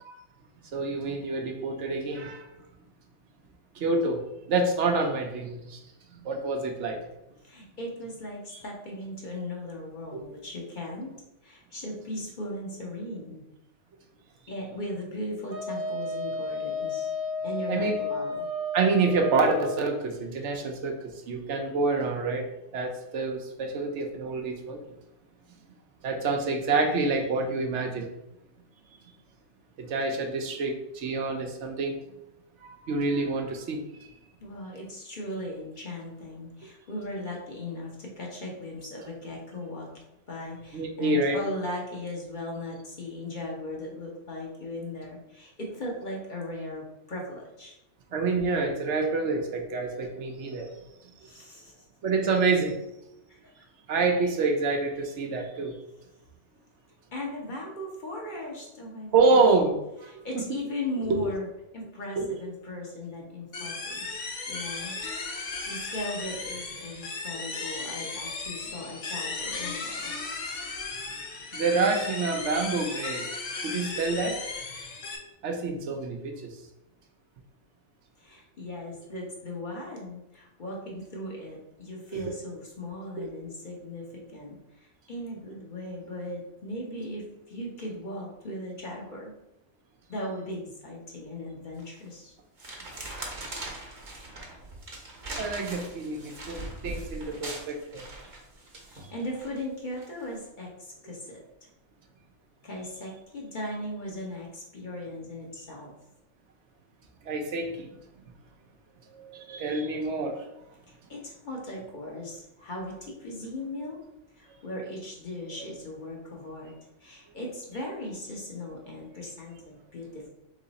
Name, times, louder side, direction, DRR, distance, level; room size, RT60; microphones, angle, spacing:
voice 1, 0.7-2.4 3.8-4.2 4.5-5.8 6.2-7.0 10.1-10.2 17.7-18.0 18.7-21.0 21.3-22.4 22.7-24.8 26.0-28.1 29.8-32.0 32.6-33.8 40.7-41.4 48.1-50.7 52.0-52.7 53.9-55.7 59.1-59.8 60.0-60.1 61.1-61.3 62.2-62.3 71.5-73.2 73.6-74.4 75.4-76.2 82.1-82.4 83.2-83.3 95.4-98.0 107.3-107.9 109.1-110.3, right 3 dB, 70° right, 3 dB, 0.9 m, -27 dB
voice 2, 7.4-11.1 11.4-13.4 14.5-17.1 17.4-18.5 34.4-39.9 40.3-47.7 51.2-51.7 53.3-53.6 57.1-59.3 60.1-61.5 61.7-64.2 64.5-65.0 65.7-70.2 78.2-89.3 90.1-92.3 99.1-101.7 102.6-105.9 110.9-114.0 114.4-120.3, left 1 dB, 45° left, -1 dB, 1.0 m, -38 dB
Wind instrument woodwind instrument, 15.5-19.9, left 2 dB, 30° right, 0.4 m, -32 dB
sound 1, 63.5-75.2, left 4 dB, 85° left, 1.1 m, -36 dB
sound 2, 91.8-92.1 92.6-99.5 100.0-100.2, right 2 dB, 45° right, 1.0 m, -40 dB
3.7 x 3.1 x 4.0 m, 0.88 s
omnidirectional pair, 1.3 m